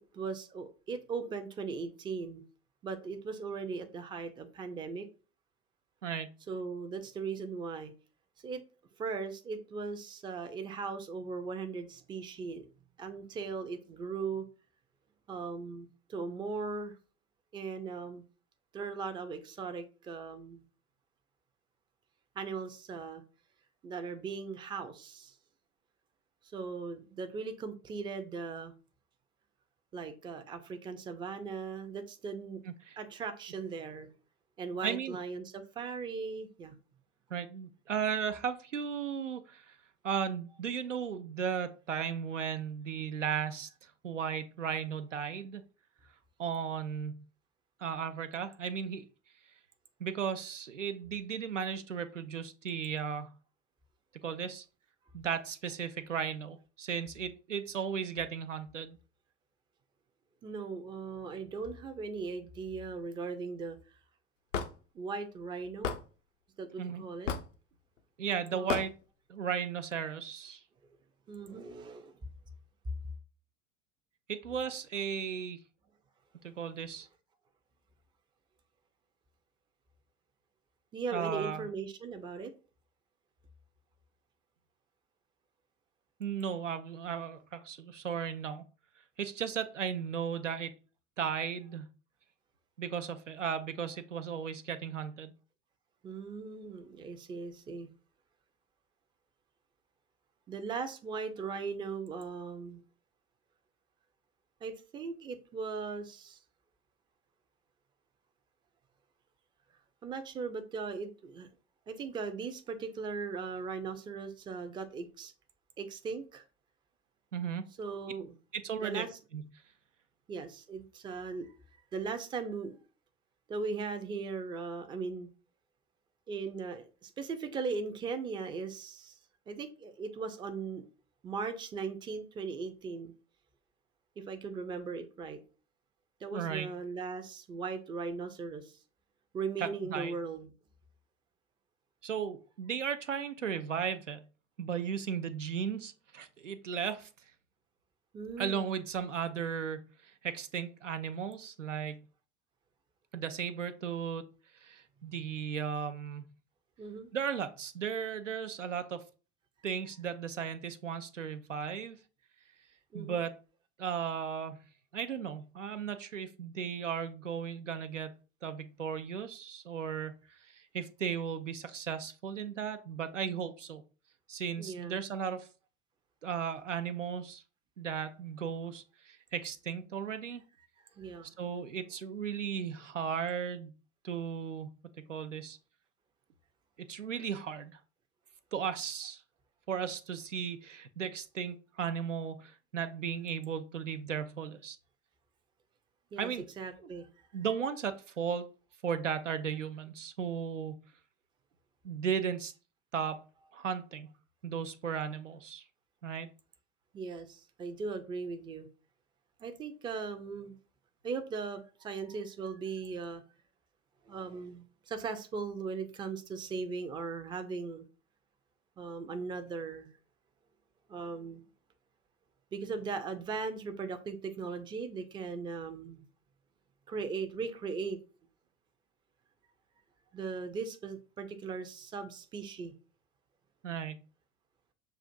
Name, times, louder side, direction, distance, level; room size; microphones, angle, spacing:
voice 1, 0.0-2.4 2.8-5.1 6.5-7.9 8.4-8.6 9.0-12.7 13.0-14.4 15.3-16.9 17.5-18.2 18.7-20.6 22.4-23.2 23.8-25.3 26.5-28.7 29.9-32.6 33.0-34.1 34.6-36.7 60.4-63.8 64.9-65.9 66.6-67.3 68.5-68.9 71.3-72.2 80.9-82.5 96.0-97.9 100.5-102.8 104.6-106.4 110.0-111.5 111.9-115.3 115.8-116.4 117.8-118.3 118.8-119.2 120.3-121.5 121.9-122.8 123.5-125.3 126.3-129.2 129.5-130.9 131.2-133.1 134.2-135.4 136.2-138.8 139.3-140.5 148.1-148.7 156.8-157.1 162.9-163.2 174.6-175.0 181.0-181.3 196.1-196.3 196.6-197.1 206.9-208.7 209.4-210.5 211.0-213.2 214.1-217.8 218.8-219.9 220.9-221.4 222.5-226.0 226.9-228.0 230.1-232.7, right 4 dB, 15° right, 0.4 m, -38 dB
voice 2, 34.8-35.2 37.3-39.8 40.0-45.6 46.4-47.2 47.8-49.1 50.0-53.3 54.2-54.6 55.1-59.0 66.8-67.0 68.2-68.9 69.3-70.6 74.3-75.6 76.4-77.1 81.1-81.7 86.2-88.6 89.2-90.7 91.2-91.9 92.8-95.3 117.3-117.6 118.5-119.0 119.3-119.4 136.3-136.7 139.6-140.1 142.0-144.2 144.6-147.1 148.4-152.0 153.1-154.2 154.6-156.2 157.1-159.0 159.6-162.0 162.9-163.4 163.8-164.6 164.9-168.1 168.4-170.1 170.4-173.8 174.3-175.5 176.2-177.4 177.8-180.4 181.2-183.7 184.0-184.7 185.1-185.6 186.9-187.8 188.5-189.2 189.7-194.8 196.2-196.5 197.3-198.4 198.8-200.8 201.8-202.5 202.9-203.2 203.5-204.1 204.4-205.6 206.0-206.3 233.6-234.0, right 7 dB, 85° right, 0.5 m, -36 dB
Hammer / Wood, 64.5-64.7 65.8-66.0 67.3-67.6 68.7-68.9, left 6 dB, 80° left, 0.6 m, -32 dB
6.5 x 2.4 x 2.6 m
figure-of-eight pair, 80°, 37 cm